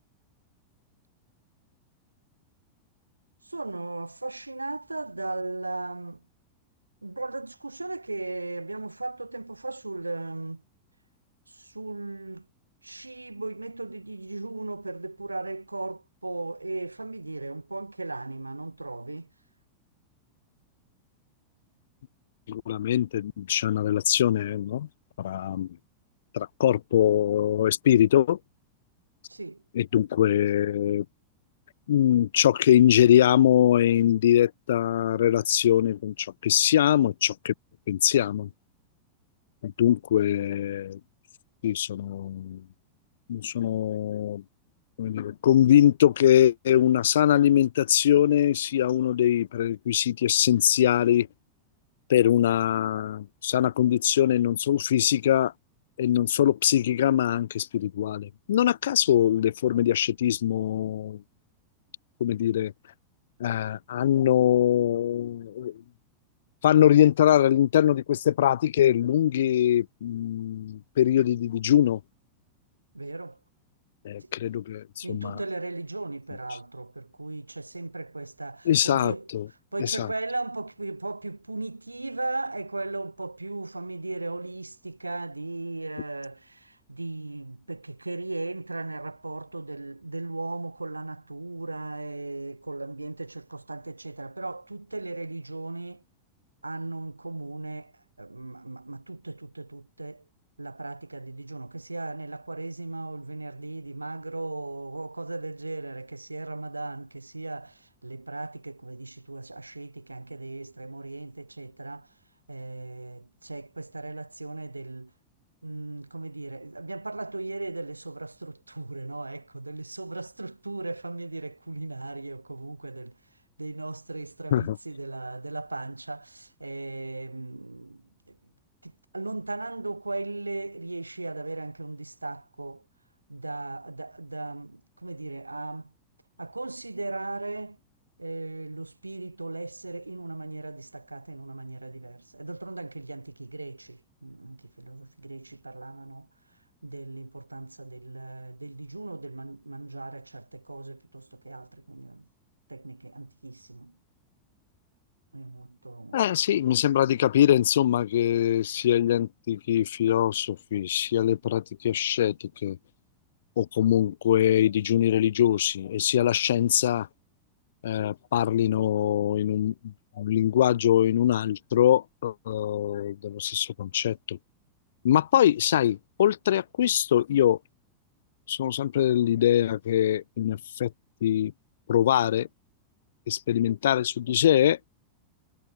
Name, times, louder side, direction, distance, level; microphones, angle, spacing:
voice 1, 3.4-6.2 7.0-10.6 11.5-12.5 12.8-19.3 29.3-29.6 72.9-73.4 74.2-74.3 75.0-79.3 79.7-96.0 96.6-100.2 100.6-112.1 112.5-115.1 115.6-123.2 123.6-128.4 128.8-132.8 133.3-135.9 136.4-137.8 138.2-146.3 146.8-152.3 152.7-153.9 155.3-156.2, right 2 dB, 85° right, 2.8 m, -37 dB
voice 2, 22.5-24.9 25.2-25.7 26.3-28.4 29.7-31.0 31.9-37.5 37.9-38.5 39.6-41.0 41.6-42.6 43.3-44.4 45.0-51.3 52.1-55.5 56.0-61.2 62.2-62.7 63.4-65.8 66.6-72.0 74.0-75.4 78.7-79.5 79.8-80.1 124.5-124.8 156.1-162.4 162.6-162.8 163.6-167.1 167.8-174.4 175.0-177.6 178.5-180.9 181.2-181.5 181.9-182.5 183.3-184.8, left 11 dB, 60° left, 0.6 m, -23 dB
figure-of-eight pair, 90°, 0 cm